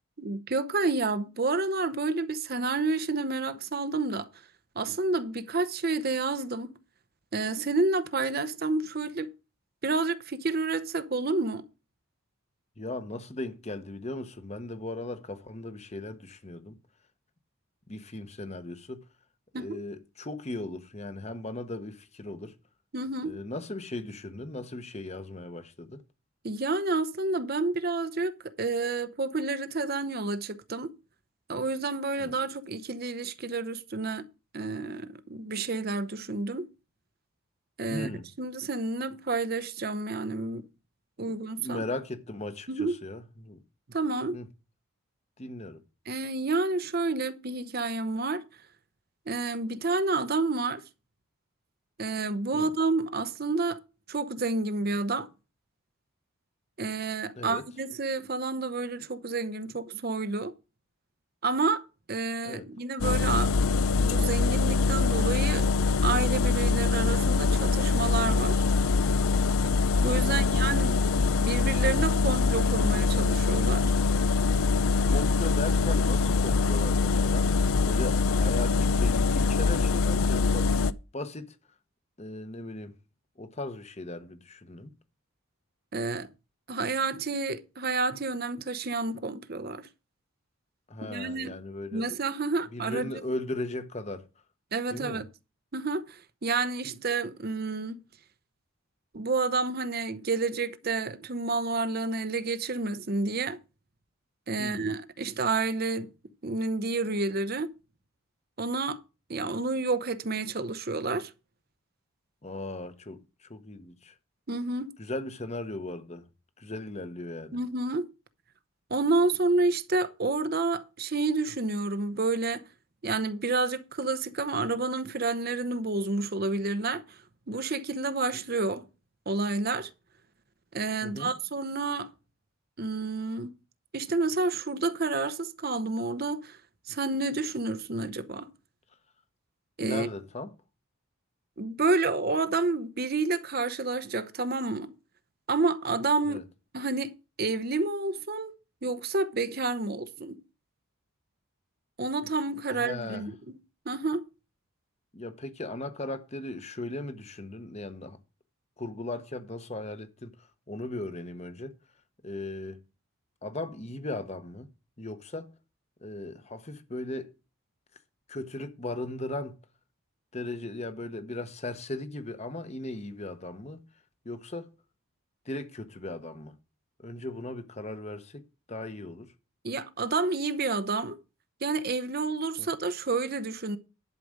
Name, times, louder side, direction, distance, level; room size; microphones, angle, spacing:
voice 1, 0.2-4.3 4.8-6.8 7.3-9.3 9.8-11.6 19.5-19.8 22.9-23.4 26.4-30.9 31.5-34.3 34.5-36.7 37.8-38.1 38.4-40.6 41.2-41.9 42.7-43.0 43.9-44.4 46.1-48.4 49.3-50.8 52.0-53.8 54.1-55.3 56.8-60.5 61.4-61.8 62.1-63.5 64.0-65.7 66.0-68.6 70.0-71.0 71.4-73.9 85.9-86.3 86.7-89.9 91.0-91.6 91.9-93.1 94.7-95.3 95.7-98.0 99.1-103.6 104.5-106.1 106.4-107.7 108.6-109.0 109.3-111.3 114.5-114.9 117.5-118.1 118.9-122.6 123.0-127.2 127.5-128.8 129.3-129.9 130.7-132.1 132.8-133.5 133.9-136.6 136.9-138.5 139.8-140.1 141.6-144.9 145.5-146.4 146.7-148.5 148.8-150.4 152.0-153.6 153.9-154.2 179.6-181.2 181.6-183.8, right 3 dB, 45° right, 0.8 m, -29 dB
voice 2, 12.8-16.8 17.9-19.0 19.5-22.5 23.2-26.0 32.2-32.3 37.8-38.3 41.3-41.4 41.6-43.6 44.3-44.5 45.4-45.8 52.5-52.7 57.3-57.6 62.4-62.7 70.2-70.5 75.0-81.6 82.2-82.9 83.4-84.9 90.9-92.1 92.7-94.3 94.9-95.2 104.6-104.9 112.4-114.1 115.0-116.3 116.6-117.6 131.0-131.3 139.8-140.5 146.2-146.4 152.7-153.3 155.1-158.2 158.8-161.7 162.2-162.8 163.4-164.7 165.0-165.5 166.0-167.3 168.3-169.6 170.3-173.8 174.2-174.7 175.4-176.5 177.0-179.3 182.6-182.7, left 2 dB, 30° left, 1.0 m, -37 dB
sound 1, 63.0-80.9, left 4 dB, 75° left, 0.5 m, -24 dB
11.0 x 5.0 x 6.5 m
head